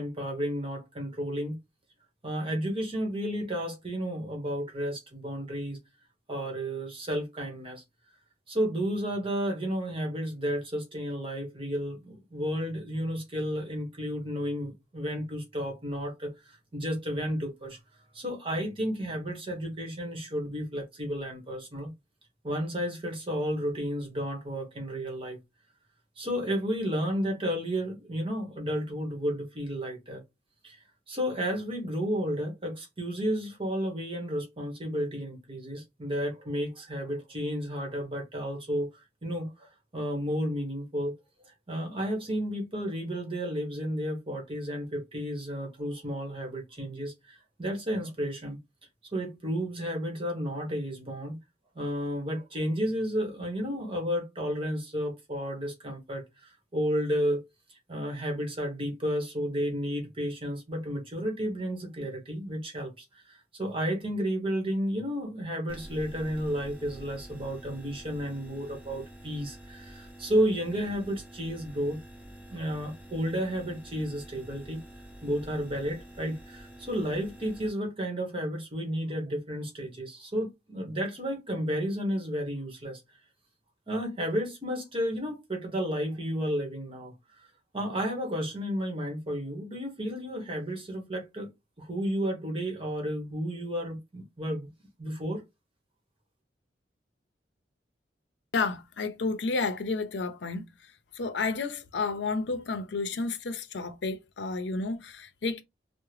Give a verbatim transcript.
empowering, not controlling. Uh, education really tasks, you know, about rest, boundaries, or uh, self kindness. So those are the you know habits that sustain life. Real world you know skill include knowing when to stop, not just when to push. So I think habits education should be flexible and personal. One size fits all routines don't work in real life. So if we learn that earlier, you know, adulthood would feel lighter. So as we grow older, excuses fall away and responsibility increases. That makes habit change harder, but also you know uh, more meaningful. Uh, I have seen people rebuild their lives in their forties and fifties uh, through small habit changes. That's an inspiration. So it proves habits are not age bound. Uh, what changes is uh, you know our tolerance uh, for discomfort. Old. Uh, uh, habits are deeper, so they need patience, but maturity brings clarity, which helps. So I think rebuilding, you know, habits later in life is less about ambition and more about peace. So younger habits chase growth, uh, older habits chase stability. Both are valid, right? So life teaches what kind of habits we need at different stages. So uh, that's why comparison is very useless. Uh, habits must, uh, you know, fit the life you are living now. Uh, I have a question in my mind for you. Do you feel your habits reflect uh, who you are today or uh, who you are were before? Yeah, I totally agree with your point. So I just uh, want to conclusions this topic. Uh, you know, like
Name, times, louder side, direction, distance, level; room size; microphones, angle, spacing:
voice 1, 0.0-1.6 2.2-5.8 6.3-7.8 8.5-17.8 18.1-21.9 22.4-25.4 26.2-30.2 30.6-39.7 39.9-41.1 41.4-48.6 49.1-51.4 51.7-57.4 57.7-72.0 72.5-74.8 75.2-83.0 83.9-87.1 87.7-91.5 91.8-94.7 95.0-95.4, equal, 30° right, 1.1 m, -32 dB
sound 1, 65.7-77.7, right 1 dB, 10° right, 0.9 m, -48 dB
voice 2, 98.5-105.6, left 4 dB, 85° left, 0.5 m, -31 dB
3.6 x 2.1 x 3.1 m
head